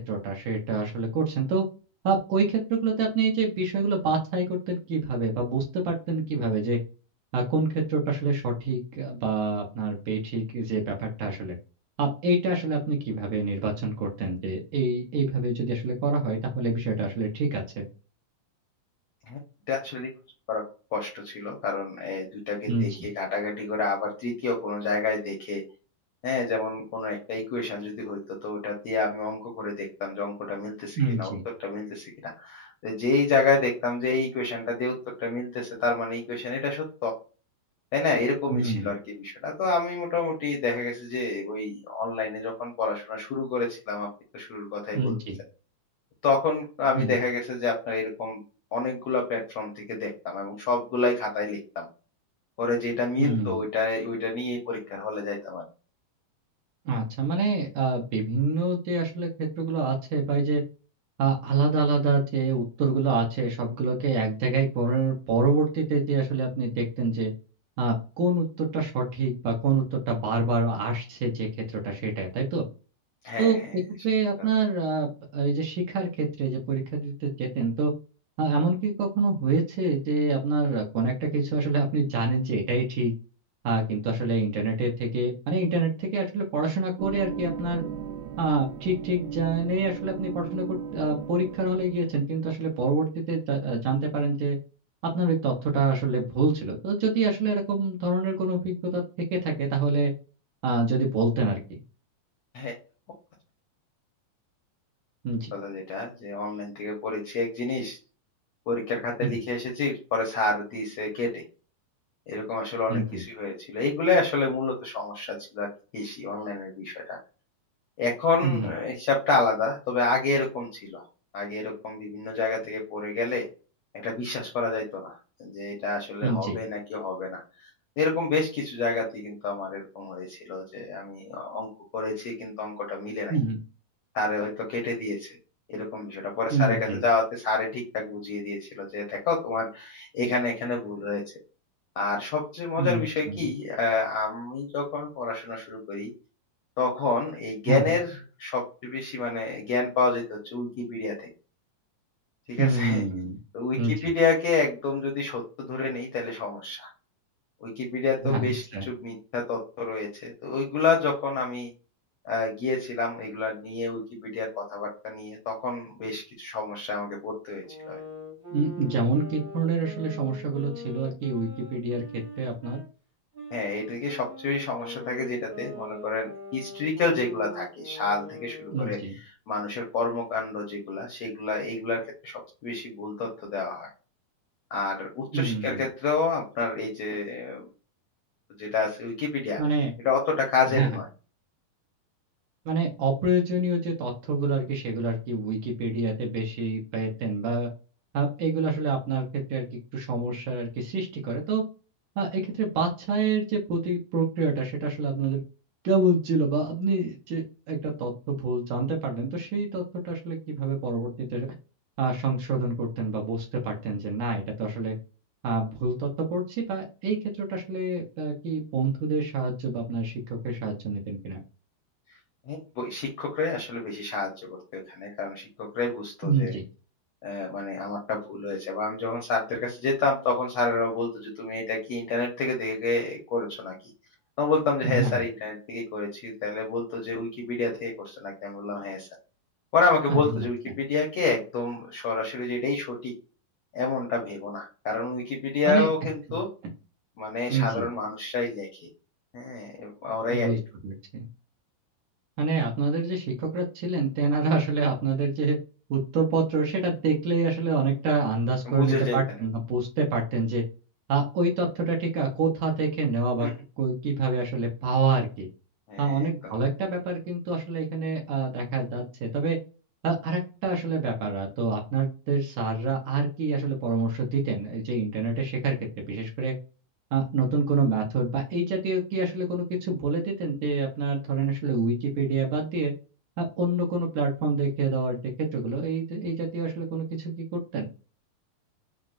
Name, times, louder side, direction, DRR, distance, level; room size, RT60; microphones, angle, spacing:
voice 1, 0.0-1.6 2.0-6.8 7.3-11.6 12.0-17.9 22.7-22.9 31.0-31.4 38.5-38.9 44.9-45.4 47.0-47.2 53.2-53.6 56.9-60.6 61.2-67.3 67.8-72.6 73.4-77.9 78.4-83.1 83.6-87.8 88.4-94.6 95.0-99.0 99.3-100.1 100.6-101.8 105.2-105.5 109.2-109.4 112.9-113.2 118.4-118.7 126.2-126.6 133.3-133.6 136.5-137.0 142.8-143.0 143.3-143.5 147.7-147.8 152.6-153.4 153.8-154.1 158.2-158.8 168.5-172.8 178.7-179.2 185.3-185.8 189.6-189.9 190.7-191.0 192.7-197.7 198.1-199.2 199.5-201.6 202.2-205.4 205.8-211.5 212.0-215.0 215.4-221.4 226.2-226.6 234.8-235.2 240.1-240.5 245.7-245.9 247.5-247.9 250.3-250.6 250.8-251.3 252.4-255.6 255.9-260.6 261.1-263.5 263.8-265.5 266.0-269.6 270.0-276.6 277.1-282.9 283.4-287.9, right 3 dB, 70° right, 0 dB, 2.1 m, -26 dB
voice 2, 19.7-20.1 20.5-20.6 20.9-25.6 26.2-31.3 31.6-37.1 37.9-44.1 44.3-45.1 46.2-48.4 48.7-51.9 52.6-55.6 73.2-73.5 102.5-102.7 105.5-108.0 108.7-111.4 112.3-115.7 115.9-117.2 118.0-121.0 121.3-123.5 124.0-127.7 128.0-133.3 134.1-135.4 135.7-141.2 142.0-146.1 146.8-151.3 152.5-153.0 153.5-156.9 157.6-161.7 162.2-168.0 173.5-183.9 184.7-187.6 188.6-189.6 190.0-191.0 222.5-224.3 224.7-226.5 227.2-233.7 234.4-239.1 239.7-243.1 243.7-246.5 247.2-248.9 249.3-250.6 258.6-259.2 263.4-263.5 265.9-266.1 266.4-266.5, left 3 dB, 75° left, 1 dB, 1.5 m, -29 dB
sound 1, 87.0-92.2, right 8 dB, 85° right, 2.5 m, -36 dB
sound 2, 167.6-172.9 173.3-178.9, equal, 40° right, 0.4 m, -42 dB
6.2 x 2.2 x 2.5 m, 0.33 s
omnidirectional pair, 4.2 m